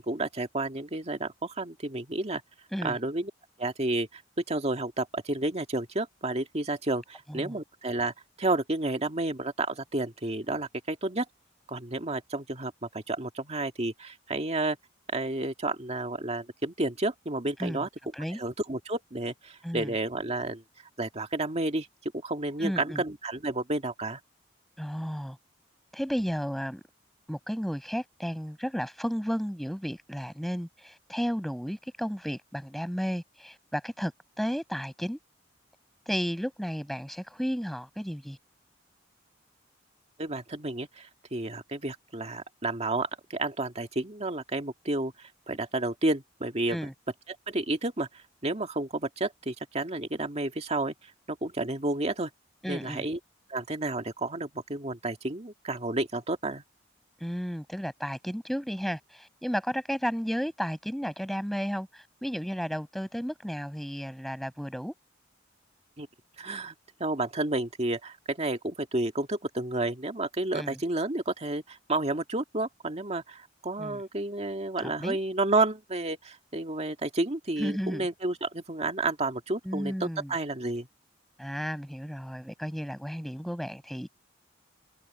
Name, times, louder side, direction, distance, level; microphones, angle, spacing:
voice 1, 0.0-2.4 2.8-3.3 3.6-4.2 4.5-11.3 11.7-14.8 15.1-17.9 18.3-20.6 21.0-24.2 40.2-46.9 47.5-48.1 48.4-50.9 51.3-52.3 52.7-53.2 53.5-56.6 66.0-66.1 66.4-66.7 67.0-80.9, right 2 dB, 35° right, 2.0 m, -31 dB
voice 2, 22.6-23.0 24.8-25.4 25.9-26.8 27.3-34.1 34.4-35.2 36.1-38.4 46.7-46.9 52.6-53.0 57.2-64.9 70.5-70.8 73.8-74.0 74.8-75.2 77.6-78.1 79.6-80.3 81.4-84.1, equal, ahead, 8.0 m, -33 dB
head